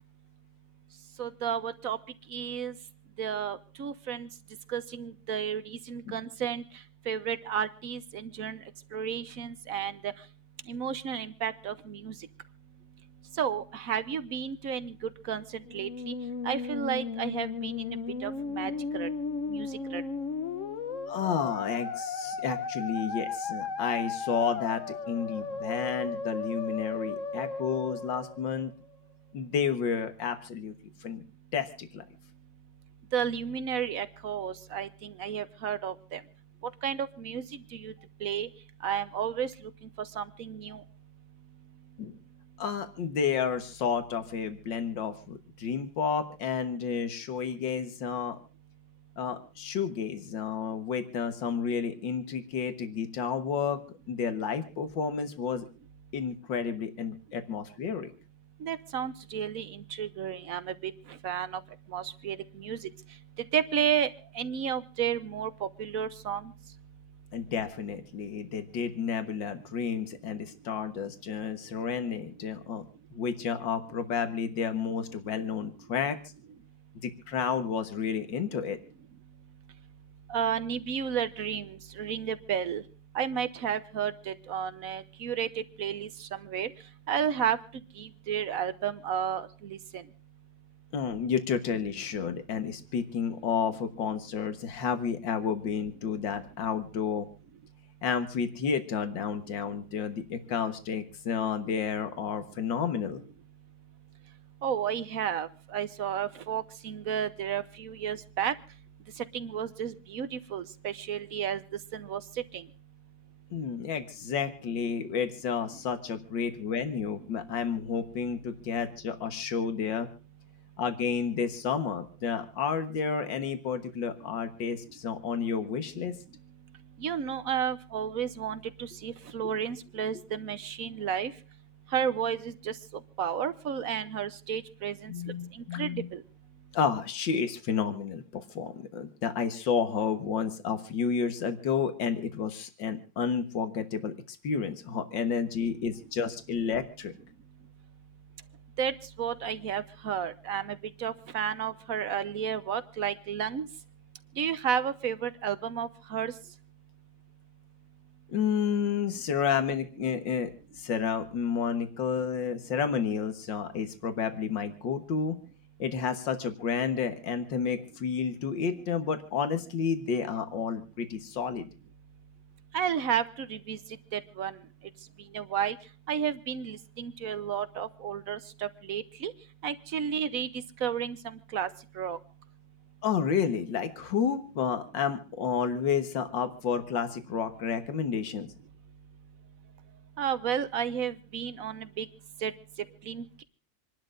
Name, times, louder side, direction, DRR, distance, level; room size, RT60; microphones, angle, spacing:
voice 1, 1.2-2.0 2.3-2.7 3.2-4.3 4.7-6.6 7.1-8.6 8.9-10.1 10.7-12.1 13.4-14.9 15.3-15.4 15.7-16.1 16.4-19.1 19.5-20.0 33.1-36.2 36.8-37.9 38.2-38.5 38.8-39.5 40.0-40.8 58.6-61.6 61.9-62.8 63.5-64.1 64.3-66.5 80.3-82.8 83.1-86.7 87.1-87.6 88.0-90.0 104.6-108.5 109.2-111.6 111.9-112.2 112.5-112.6 127.0-131.3 131.9-132.7 133.2-135.1 135.5-136.2 148.8-153.7 154.4-156.3 172.7-173.8 174.1-174.6 175.3-175.8 176.1-179.3 179.6-181.7 182.0-182.2 190.2-192.1 192.4-192.5 193.1-193.2, right 8 dB, 60° right, 14 dB, 1.1 m, -32 dB
Musical instrument, 15.6-28.9, left 5 dB, 55° left, 1.0 m, -35 dB
voice 2, 21.1-28.7 29.3-30.7 31.0-31.2 31.5-32.0 42.0-42.2 42.6-48.4 49.2-53.8 54.1-55.7 56.1-58.1 67.3-72.8 73.1-76.2 77.0-78.8 90.9-97.3 98.0-103.2 113.5-120.1 120.8-126.2 135.1-136.1 136.7-147.1 158.3-160.5 160.8-165.4 165.8-171.7 183.0-188.5, left 6 dB, 85° left, 8 dB, 2.0 m, -31 dB
27.5 x 12.0 x 2.5 m, 0.38 s
omnidirectional pair, 2.0 m